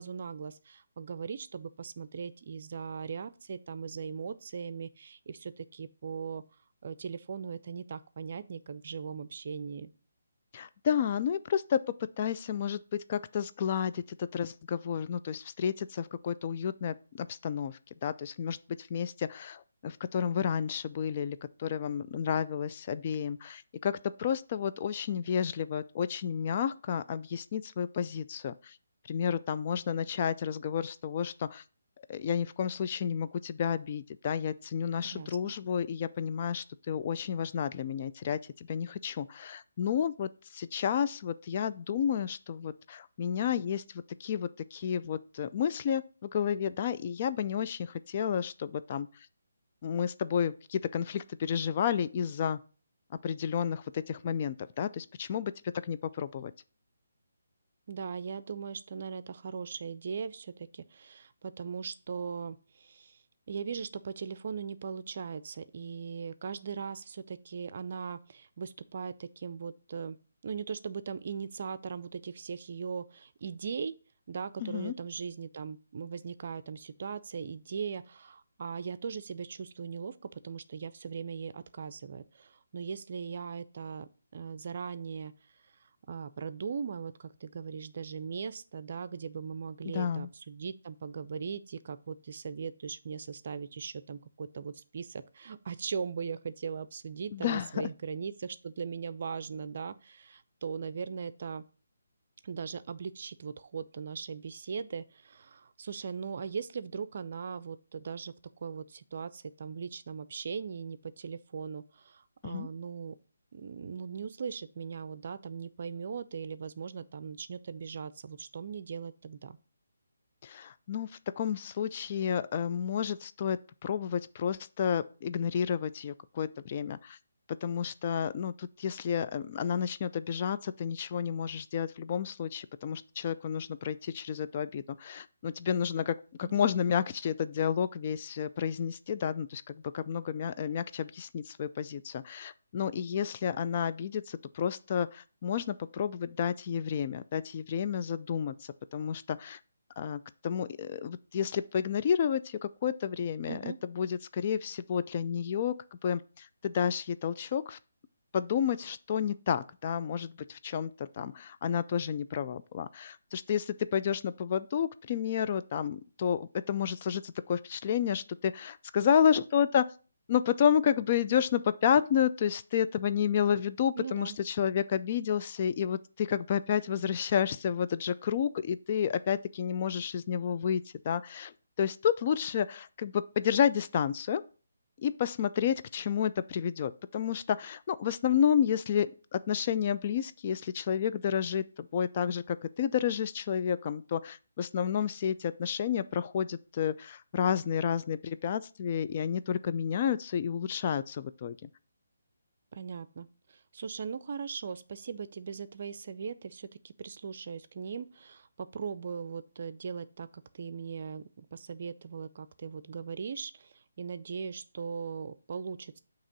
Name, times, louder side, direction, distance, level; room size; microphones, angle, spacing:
voice 1, 0.0-6.4 6.8-9.9 35.0-35.5 57.9-63.2 63.5-70.2 70.4-74.0 74.3-85.3 86.1-101.6 102.4-108.3 108.6-113.2 113.5-119.6 136.4-136.8 153.5-153.8 174.0-174.4 202.7-216.0, right 6 dB, 50° right, 0.5 m, -39 dB
voice 2, 10.5-11.8 12.2-28.8 29.1-31.6 32.1-49.1 49.8-52.6 53.2-55.5 55.8-56.5 74.6-74.9 89.9-90.3 97.3-97.9 112.4-112.7 120.4-121.1 121.4-127.2 127.6-148.5 148.9-149.6 150.0-155.8 156.0-157.8 158.3-169.9 170.3-184.4 185.0-201.6, left 8 dB, 35° left, 0.3 m, -31 dB
7.3 x 2.9 x 6.0 m
figure-of-eight pair, 155°, 0 cm